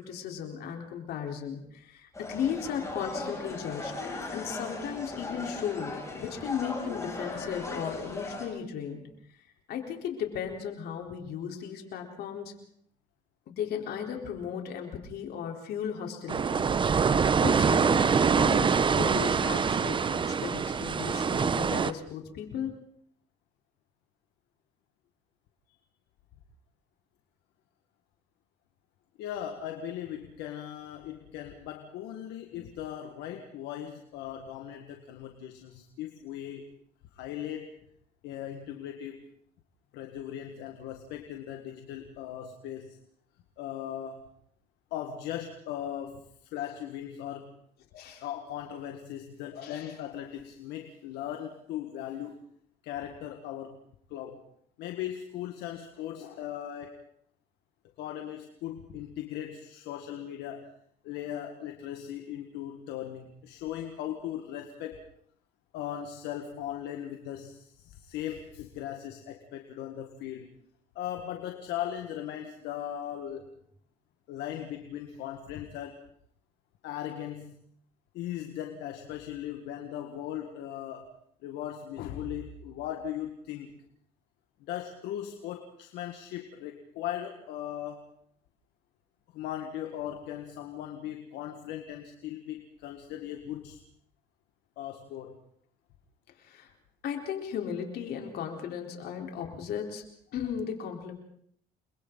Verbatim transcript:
criticism and comparison. Athletes are constantly judged and sometimes even trolled, which can make them defensive or emotionally drained. I think it depends on how we use these platforms. They can either promote empathy or fuel hostility. Athletes feel that if they express themselves, they lose recognition as sports people. Yeah, I believe it can. Uh, it can, but only if the right voice uh, dominate the conversations. If we highlight uh, integrity, perseverance, and respect in the digital uh, space uh, of just uh, flash wins or uh, controversies, the young athletics may learn to value character our club. Maybe schools and sports uh, economists could integrate social media layer literacy into turning, showing how to respect on self online with the same grasses expected on the field. Uh, but the challenge remains the line between confidence and arrogance is then especially when the world uh, rewards visually. What do you think? Does true sportsmanship require uh, humanity, or can someone be confident and still be considered a good uh, sport? I think humility and confidence aren't opposites, they complement.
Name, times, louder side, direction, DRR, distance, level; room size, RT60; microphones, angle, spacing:
voice 1, 0.0-9.1 9.7-12.5 13.5-16.6 17.4-18.0 18.3-22.7 47.9-48.2 49.5-49.9 96.4-96.7 97.0-100.0 100.3-101.1, left 8 dB, 70° left, 2 dB, 4.3 m, -36 dB
sound 1, 2.1-8.4, left 2 dB, 15° left, 7.8 m, -38 dB
sound 2, 16.3-21.9, right 6 dB, 30° right, 0.8 m, -25 dB
voice 2, 29.2-36.7 37.1-37.8 38.2-39.3 39.9-43.0 43.6-44.3 44.9-46.3 46.5-47.6 48.2-52.4 52.8-53.8 54.1-54.4 54.8-57.0 58.0-60.7 61.0-65.0 65.7-70.5 71.0-73.5 74.3-76.1 76.8-77.6 78.1-81.1 81.4-83.7 84.6-88.1 89.3-93.8 94.8-95.4, left 10 dB, 90° left, 4 dB, 1.8 m, -38 dB
29.5 x 22.5 x 4.1 m, 0.65 s
cardioid pair, 110°, 17 cm